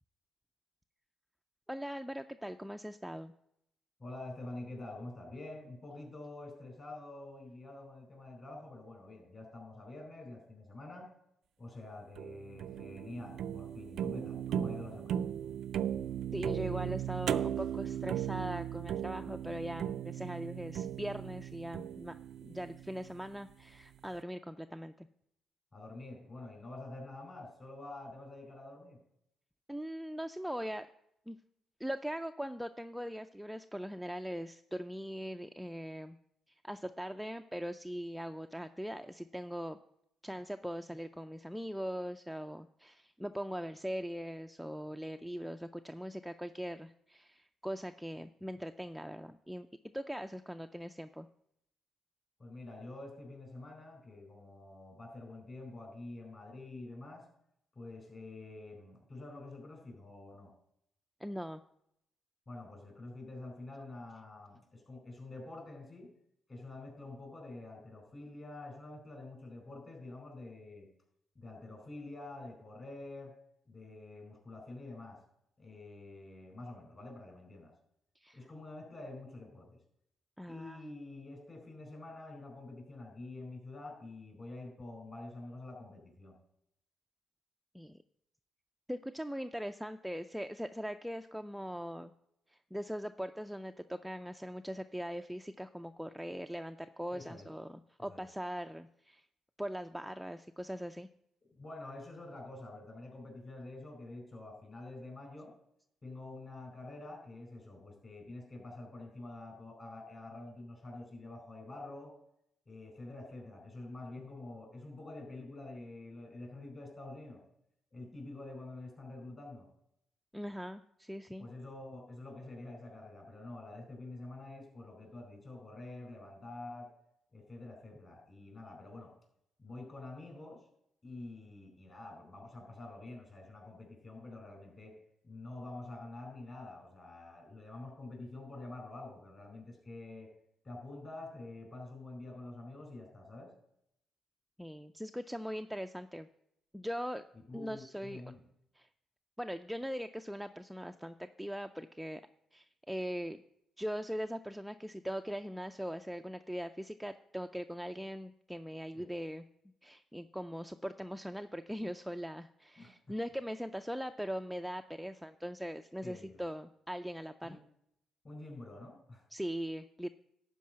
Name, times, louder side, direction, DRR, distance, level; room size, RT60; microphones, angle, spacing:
voice 1, 1.7-3.3 16.3-22.2 22.4-25.1 29.7-30.9 31.3-31.4 31.8-36.2 36.6-39.8 40.2-49.7 49.9-51.3 61.2-61.6 78.2-78.4 80.4-80.8 87.7-88.0 88.9-92.1 92.5-99.2 99.6-101.1 120.3-121.5 144.6-146.3 146.7-147.2 147.5-148.2 148.8-148.9 149.4-152.2 152.5-153.4 153.8-159.5 159.8-167.6 169.3-170.1, equal, ahead, 7 dB, 0.4 m, -40 dB
voice 2, 4.0-11.1 11.6-15.2 25.7-29.0 52.4-57.2 57.7-60.5 62.5-66.1 66.5-70.9 71.3-73.3 73.7-75.2 75.6-77.7 78.3-79.8 80.5-86.4 97.1-97.5 98.1-98.3 101.5-105.5 106.0-112.1 112.7-117.4 117.9-119.7 121.4-126.9 127.3-129.1 129.6-130.6 131.0-135.0 135.2-140.3 140.6-143.5 147.5-148.4 158.9-159.0 162.8-162.9 166.0-166.4 167.4-167.6 168.2-169.2, left 2 dB, 35° left, 2 dB, 4.3 m, -47 dB
sound 1, 12.2-23.4, right 10 dB, 75° right, 0.3 m, -37 dB
11.5 x 4.6 x 7.5 m, 0.75 s
cardioid pair, 90°, 0 cm